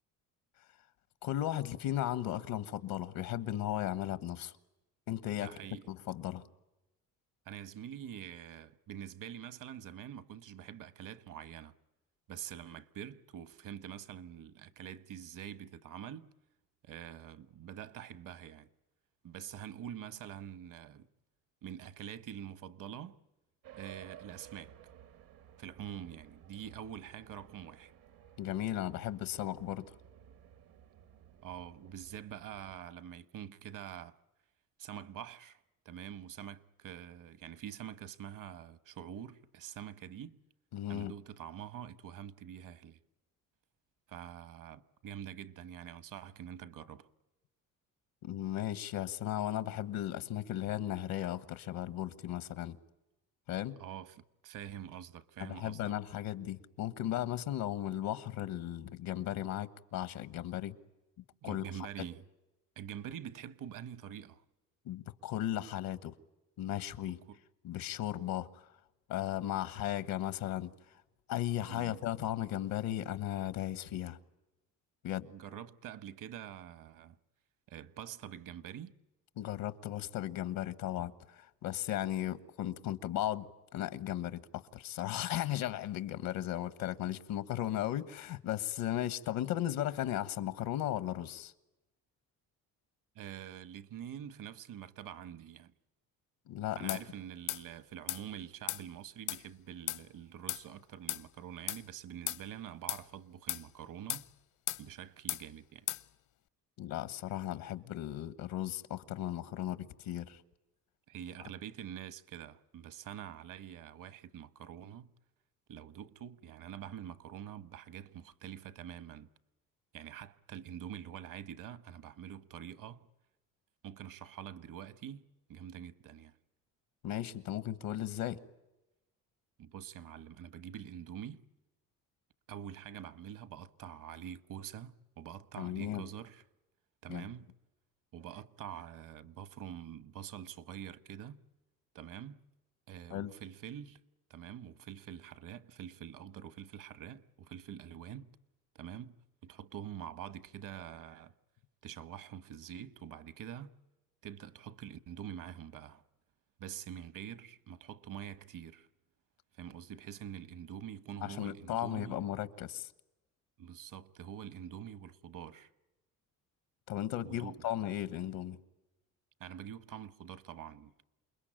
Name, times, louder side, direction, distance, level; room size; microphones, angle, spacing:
voice 1, 1.2-4.5 5.1-5.5 5.9-6.4 28.4-29.9 40.7-41.1 48.2-52.8 53.5-53.8 55.4-60.7 61.4-61.9 64.8-66.1 66.6-67.2 67.6-68.6 69.1-70.7 71.3-74.2 75.0-75.3 79.4-83.5 83.7-91.5 96.5-97.0 106.8-110.4 127.0-128.4 135.6-136.1 137.1-137.3 143.1-143.3 161.2-162.9 166.9-168.6, left 12 dB, 80° left, 1.3 m, -36 dB
voice 2, 5.4-5.9 7.4-11.8 12.3-16.3 16.8-18.7 19.2-21.1 21.6-23.1 23.7-24.7 25.6-27.9 31.4-34.2 34.8-40.4 40.9-43.0 44.1-47.1 53.8-56.0 61.4-62.2 62.8-64.4 67.0-67.4 71.7-72.0 75.3-77.2 77.7-78.9 93.1-95.7 96.8-104.2 104.8-105.9 111.1-115.1 115.7-119.3 119.9-123.1 123.8-125.2 125.5-126.4 129.6-131.4 132.5-136.4 137.0-137.5 138.1-141.4 141.9-142.4 142.9-144.0 144.3-148.3 148.7-149.2 149.4-151.3 151.8-153.7 154.2-156.0 156.6-158.9 159.5-162.3 163.6-165.7 167.2-167.7 169.4-170.9, right 10 dB, 65° right, 1.3 m, -46 dB
sound 1, 23.6-32.8, right 10 dB, 85° right, 1.8 m, -56 dB
sound 2, 96.9-97.0 97.5-97.6 98.1-98.2 98.7-98.8 99.3-99.4 99.9-100.0 100.5-100.6 101.1-101.2 101.7-101.8 102.3-102.4 102.9-103.0 103.5-103.6 104.1-104.3 104.7-104.8 105.3-105.4 105.9-106.0, left 13 dB, 65° left, 0.8 m, -36 dB
29.0 x 21.0 x 8.9 m
cardioid pair, 115°, 34 cm